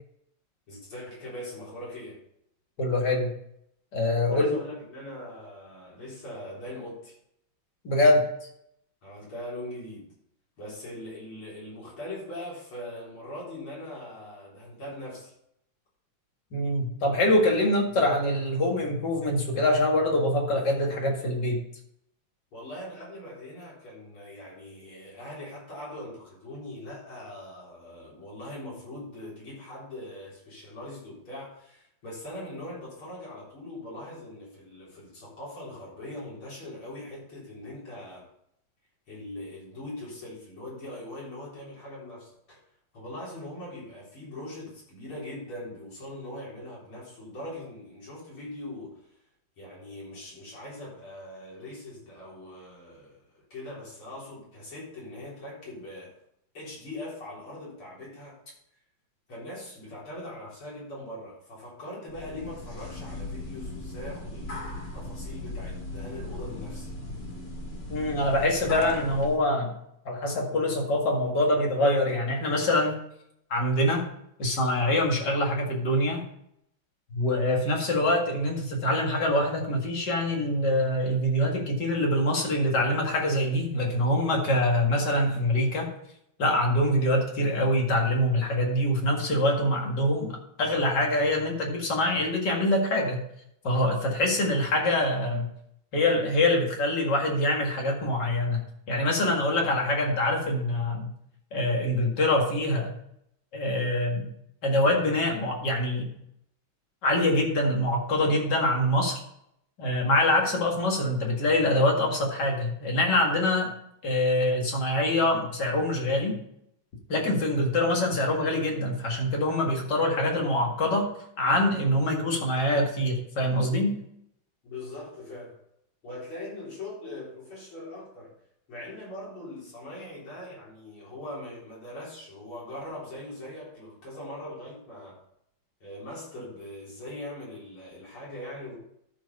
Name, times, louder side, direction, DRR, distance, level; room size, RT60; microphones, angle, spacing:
voice 1, 0.7-2.2 4.3-7.2 9.0-10.1 10.6-15.3 17.6-17.7 22.5-38.3 39.1-42.6 42.9-49.0 49.6-56.1 56.5-58.5 59.3-66.9 124.6-125.5 126.0-128.3 128.7-135.2 135.8-138.8, left 1 dB, 80° left, -6 dB, 4.7 m, -41 dB
voice 2, 2.8-3.3 3.9-4.6 7.8-8.3 16.5-21.6 67.9-69.8 70.1-73.0 73.5-74.1 74.4-76.2 77.1-85.9 86.4-93.2 93.6-95.5 95.9-98.6 98.9-101.1 101.5-102.9 103.5-104.3 104.6-106.1 107.0-109.2 109.8-113.7 114.0-116.4 117.1-121.1 121.4-124.0, left 1 dB, 55° left, 0 dB, 2.6 m, -24 dB
sound 1, 62.1-69.4, left 2 dB, 30° left, 2.4 m, -38 dB
13.0 x 4.7 x 5.5 m, 0.74 s
omnidirectional pair, 2.3 m